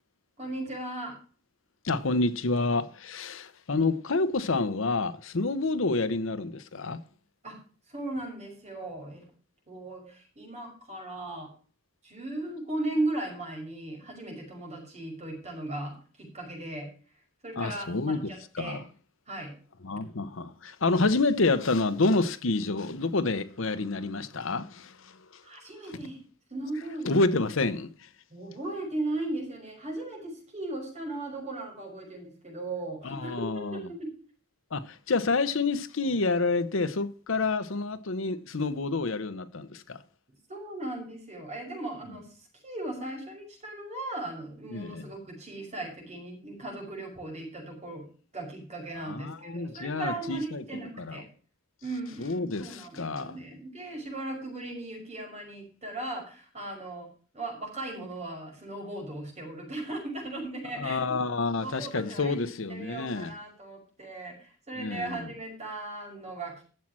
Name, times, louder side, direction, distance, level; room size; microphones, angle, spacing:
voice 1, 0.4-1.1 7.4-7.6 7.9-9.2 9.7-11.5 12.0-16.9 17.4-18.8 19.3-19.5 25.4-26.2 26.5-27.1 28.3-34.0 40.5-42.3 42.6-48.0 48.3-51.3 51.8-57.1 57.3-61.0 61.6-62.4 62.7-66.6, right 2 dB, 35° right, 5.9 m, -37 dB
voice 2, 1.8-7.0 17.6-18.9 19.8-25.4 27.0-28.1 33.0-33.9 34.7-40.0 44.7-45.1 49.0-51.2 52.2-53.4 60.8-63.3 64.8-65.3, left 3 dB, 70° left, 0.8 m, -29 dB
13.0 x 7.5 x 6.0 m
head